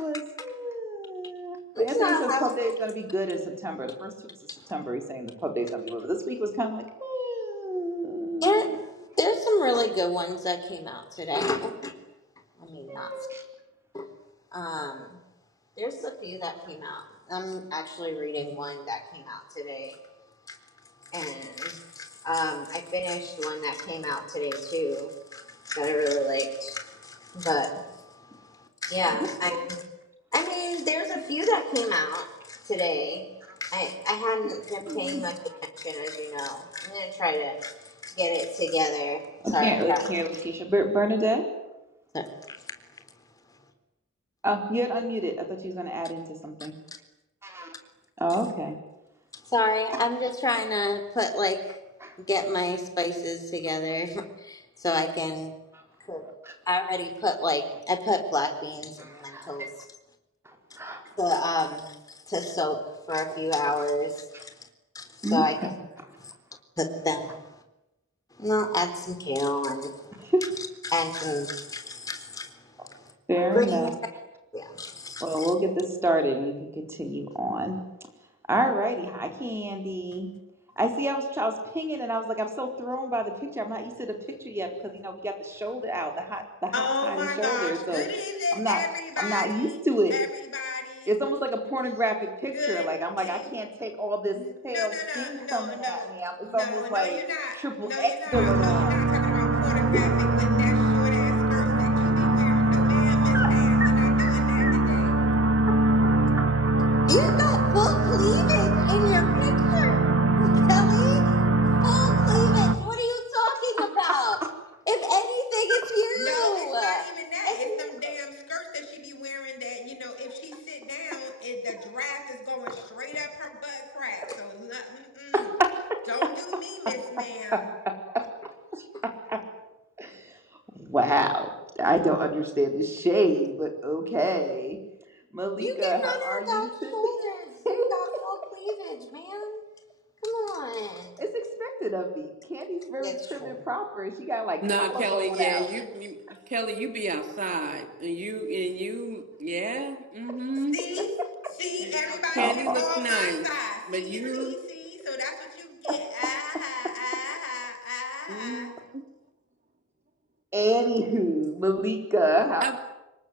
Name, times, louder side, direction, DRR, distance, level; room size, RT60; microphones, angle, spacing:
voice 1, 0.0-4.4 4.7-8.7 12.9-13.4 29.5-29.7 34.9-35.2 39.4-41.4 44.4-46.7 47.5-47.7 48.2-48.8 52.0-52.1 56.4-56.5 59.0-59.5 60.8-61.0 65.2-65.4 70.2-70.4 73.3-73.9 75.2-77.8 78.5-80.3 80.8-84.2 84.4-88.1 88.5-88.8 89.2-90.2 91.1-94.4 94.6-97.2 97.6-99.0 100.0-100.1 103.3-103.5 103.8-103.9 104.2-104.3 104.6-104.7 106.6-106.7 107.1-107.3 115.7-115.8 118.1-118.2 125.3-125.4 127.5-127.6 128.1-128.3 128.7-128.8 129.3-129.4 130.0-130.4 130.7-131.5 131.7-134.8 135.3-136.9 137.3-137.4 137.6-137.9 141.2-145.7 152.0-152.7 155.8-155.9 160.5-162.8, right 1 dB, 15° right, 4 dB, 4.5 m, -28 dB
voice 2, 1.8-2.4 8.4-11.9 12.6-13.1 13.9-14.1 14.5-15.2 15.8-20.0 20.5-20.6 21.1-29.8 30.3-33.2 33.6-35.3 35.8-39.3 39.5-40.1 42.1-42.6 49.5-51.8 52.3-55.5 56.1-56.2 56.7-59.7 61.2-62.8 63.1-64.5 64.9-65.7 66.2-66.3 66.8-67.4 68.4-70.3 70.8-72.5 73.5-73.9 74.5-75.5 107.1-110.0 110.4-111.3 111.8-114.4 114.9-117.0 117.4-117.8 135.6-137.4 137.9-139.6 140.2-141.1 143.0-143.6, left 2 dB, 20° left, 8 dB, 3.8 m, -29 dB
voice 3, 86.7-89.8 90.1-90.3 90.5-91.1 92.5-92.9 93.2-93.5 94.3-96.1 96.4-105.1 116.2-125.5 126.1-127.6 150.7-151.1 151.6-158.7, left 3 dB, 65° left, 6 dB, 6.1 m, -33 dB
sound 1, 98.3-112.7, right 2 dB, 80° right, 1.9 m, -21 dB
voice 4, 144.6-146.2 146.5-150.8 151.8-151.9 152.4-153.4 153.9-154.5 158.3-159.0 162.6-162.8, right 2 dB, 40° right, 7 dB, 3.0 m, -30 dB
27.0 x 23.0 x 9.6 m, 0.94 s
head